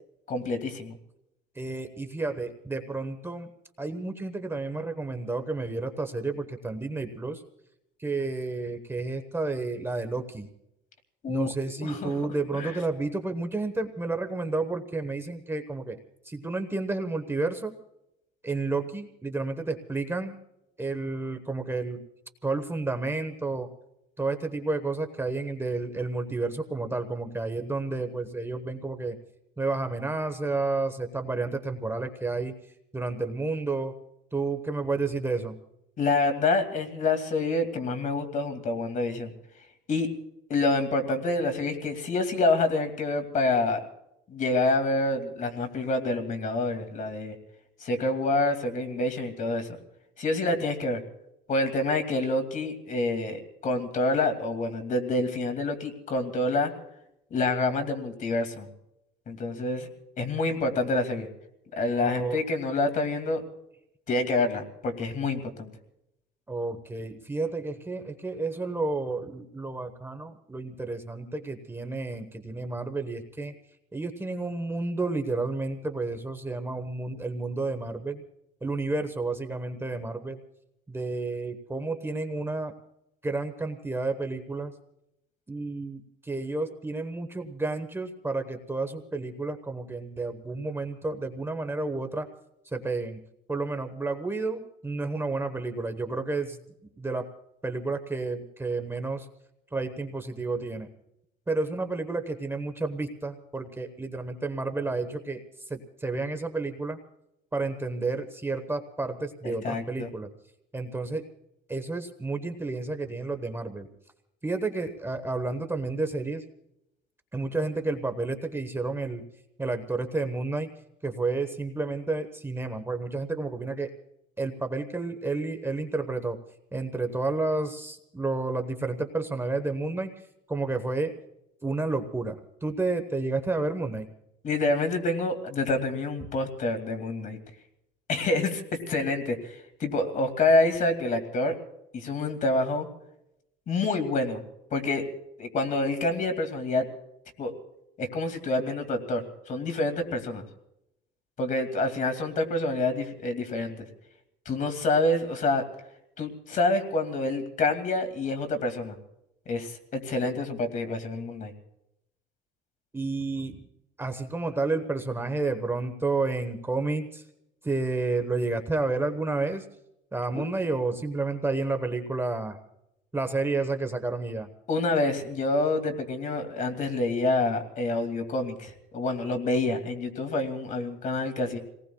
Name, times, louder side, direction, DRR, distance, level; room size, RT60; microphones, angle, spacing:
voice 1, 0.3-1.0 11.2-11.5 11.8-12.2 12.5-12.8 36.0-39.3 39.9-40.1 40.5-43.8 44.3-47.4 47.8-49.8 50.2-51.0 51.5-56.7 57.3-58.7 59.3-59.9 60.2-61.3 61.7-63.4 64.1-65.7 109.4-110.1 134.4-137.4 138.1-138.6 138.9-141.6 141.9-142.9 143.7-144.4 144.7-145.0 145.4-146.9 147.4-147.5 148.0-150.4 151.4-153.9 154.5-155.6 156.2-159.0 159.5-161.5 170.3-170.4 174.7-181.6, left 2 dB, 50° left, 7 dB, 2.4 m, -27 dB
voice 2, 1.5-3.5 3.8-7.4 8.0-10.5 11.3-16.0 16.2-17.7 18.4-20.4 20.8-22.0 22.4-23.7 24.2-29.2 29.6-32.5 32.9-34.0 34.3-35.6 62.0-62.4 66.5-73.5 73.9-78.2 78.6-80.4 80.9-82.7 83.2-84.7 85.5-92.3 92.7-93.2 93.5-96.6 97.0-97.3 97.6-99.3 99.7-100.9 101.5-107.0 107.5-110.3 110.7-111.3 111.7-113.9 114.4-116.4 117.3-119.2 119.6-120.7 121.0-123.9 124.4-126.4 126.7-130.1 130.5-131.1 131.6-134.1 162.9-163.6 164.0-167.2 167.6-169.7 170.1-172.6 173.1-174.5, right 3 dB, 15° right, 7 dB, 1.1 m, -31 dB
29.0 x 18.5 x 2.3 m, 0.83 s
cardioid pair, 110°, 17 cm